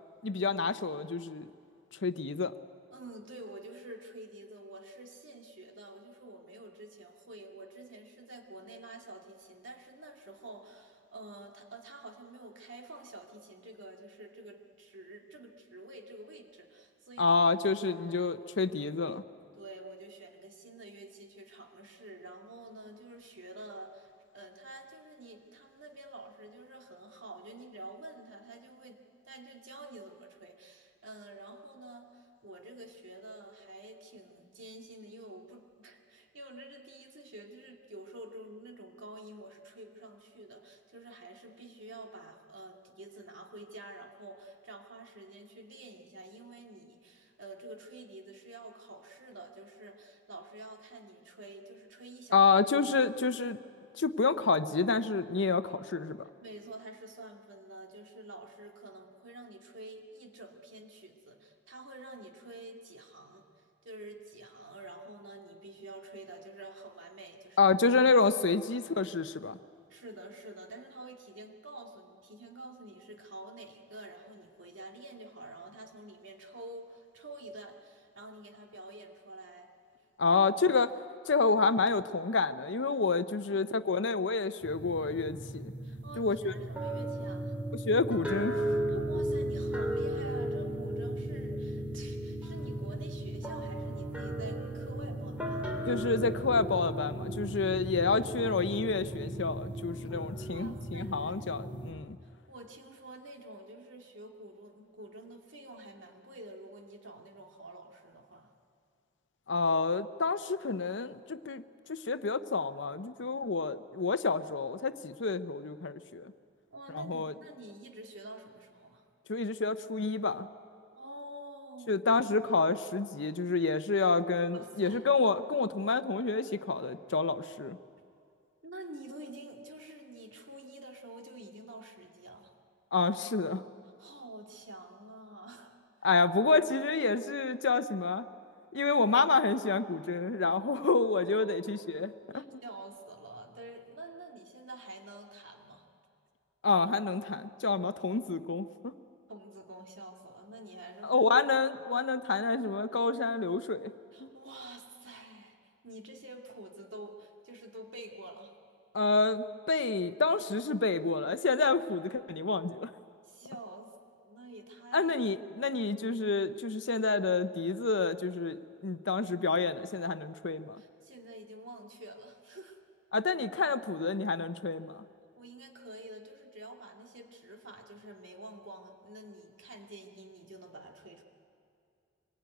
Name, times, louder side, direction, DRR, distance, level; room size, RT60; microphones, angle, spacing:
voice 1, 0.2-1.5 2.0-2.5 17.2-19.2 52.3-53.6 54.0-56.2 67.6-69.6 80.2-81.0 81.3-85.7 86.2-86.5 87.7-89.0 95.9-102.2 109.5-111.6 111.9-116.3 116.9-117.3 119.3-120.5 121.9-127.8 132.9-133.6 136.0-138.3 138.7-142.6 146.6-148.9 151.0-153.9 158.9-162.9 164.9-170.8 173.1-175.0, left 4 dB, 75° left, 12 dB, 0.8 m, -29 dB
voice 2, 2.9-17.4 17.9-18.0 18.4-18.5 19.6-52.5 56.4-63.4 63.8-67.6 69.9-79.7 80.2-80.4 83.5-83.7 85.8-87.5 89.1-95.8 100.5-101.4 102.5-108.5 116.7-119.0 121.0-121.9 124.5-125.0 128.6-132.5 134.0-135.8 141.2-141.9 142.3-145.8 149.3-151.3 154.1-155.6 155.8-158.5 163.3-165.1 170.8-172.8 175.3-181.2, right 2 dB, 85° right, 2 dB, 2.4 m, -48 dB
sound 1, 84.6-101.9, right 1 dB, 5° right, 2.6 m, -36 dB
24.5 x 21.0 x 9.3 m, 2.3 s
head